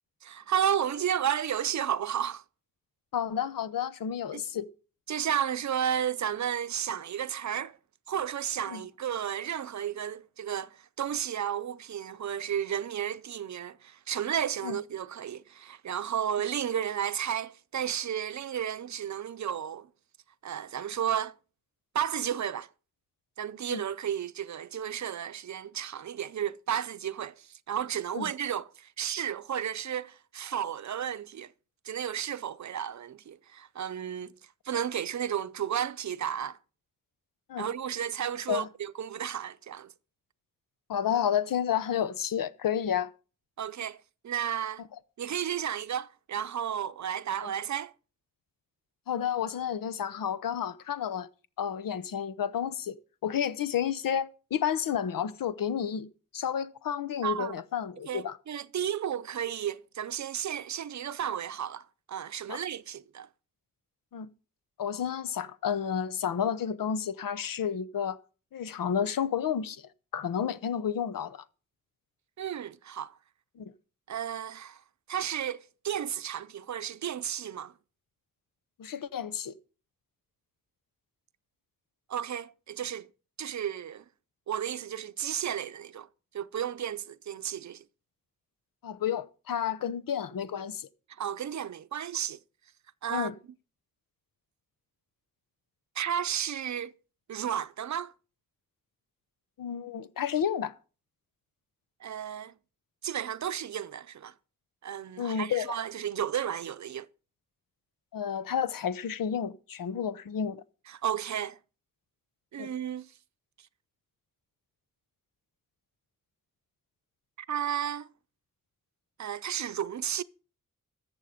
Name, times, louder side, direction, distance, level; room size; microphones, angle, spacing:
voice 1, 0.2-2.4 4.3-4.4 5.1-7.8 8.1-19.9 20.4-21.4 21.9-22.7 23.4-31.5 31.8-34.3 34.7-36.6 37.6-39.9 43.6-44.8 45.2-47.9 57.2-57.5 58.1-63.3 72.4-73.1 74.1-74.8 75.1-77.7 82.1-83.1 83.4-84.0 84.5-86.1 86.3-87.8 91.1-92.4 93.0-93.3 96.0-96.9 97.3-98.1 102.0-102.5 103.0-104.3 104.8-107.1 110.9-111.6 112.5-113.1 117.4-118.1 119.2-120.2, right 9 dB, 60° right, 0.6 m, -33 dB
voice 2, 3.1-4.7 8.7-8.8 14.6-14.8 23.7-23.8 28.1-28.3 37.5-37.7 38.5-38.7 40.9-43.1 47.4-47.5 49.1-51.3 51.6-53.0 53.2-56.1 56.3-58.4 62.5-62.6 64.1-64.3 64.8-68.2 68.5-71.4 73.6-73.7 78.8-79.5 88.8-90.9 93.1-93.3 99.6-100.7 105.2-105.8 108.1-110.6 112.6-112.7, left 8 dB, 85° left, 0.9 m, -31 dB
14.0 x 8.1 x 5.0 m
wide cardioid pair, 110°, 33 cm